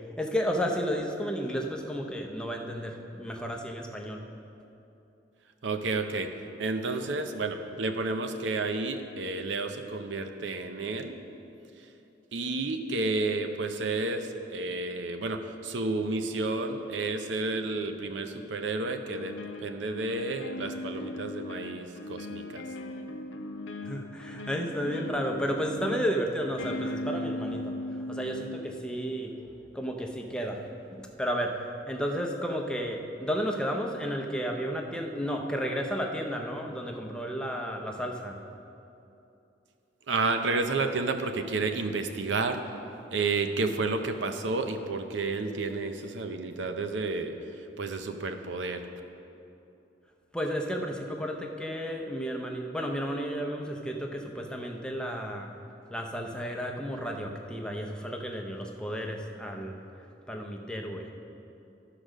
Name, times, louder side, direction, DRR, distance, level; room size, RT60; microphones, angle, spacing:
voice 1, 0.2-4.2 23.8-30.6 30.9-38.4 50.3-55.5 55.9-59.8 60.3-61.1, equal, 5° left, 1 dB, 0.7 m, -32 dB
voice 2, 5.6-6.3 6.6-11.2 12.3-22.6 40.1-42.7 43.1-48.9, right 3 dB, 75° right, 7 dB, 0.6 m, -31 dB
sound 1, 17.4-18.5 19.1-28.7, left 1 dB, 85° left, 0.6 m, -39 dB
12.5 x 5.0 x 6.3 m, 2.8 s
head